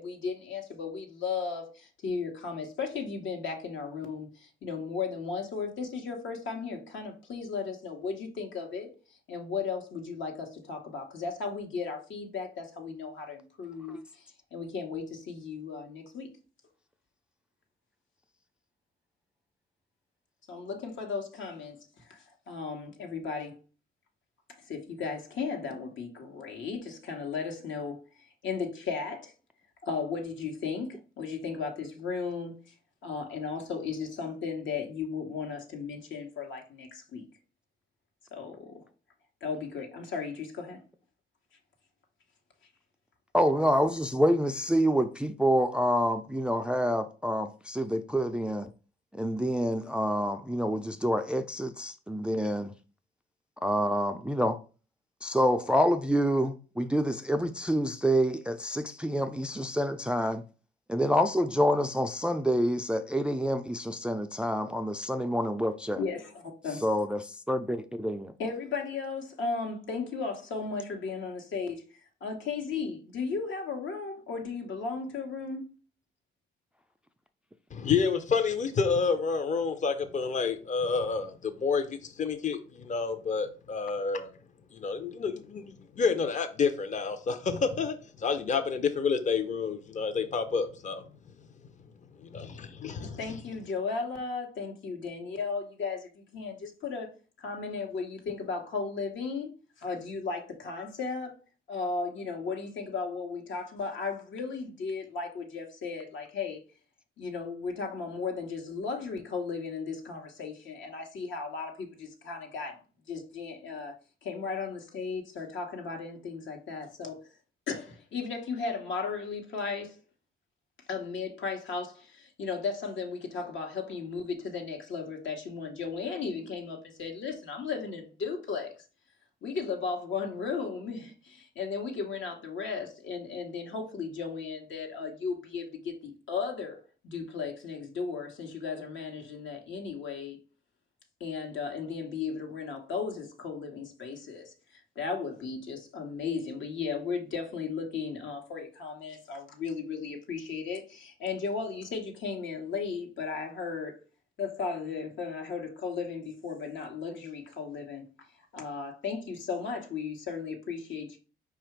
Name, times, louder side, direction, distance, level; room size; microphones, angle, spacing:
voice 1, 0.0-8.9 9.3-14.2 14.5-16.3 20.5-23.6 24.7-28.0 28.4-29.3 29.8-32.6 33.0-37.2 38.3-38.8 39.4-40.8 66.0-66.8 68.4-71.8 72.2-75.7 93.0-97.1 97.4-101.3 101.7-106.6 107.2-112.8 113.1-114.0 114.2-117.3 117.7-119.9 120.9-128.7 129.4-140.4 141.2-154.0 154.4-158.1 158.5-161.2, left 5 dB, 70° left, 1.1 m, -35 dB
voice 2, 43.3-48.7 49.1-52.7 53.6-54.6 55.2-60.4 60.9-66.0 66.8-68.3, equal, 5° right, 0.3 m, -27 dB
voice 3, 77.7-84.3 84.7-91.0 92.2-93.4, left 5 dB, 40° left, 0.7 m, -29 dB
4.8 x 2.4 x 4.5 m
cardioid pair, 90°, 20 cm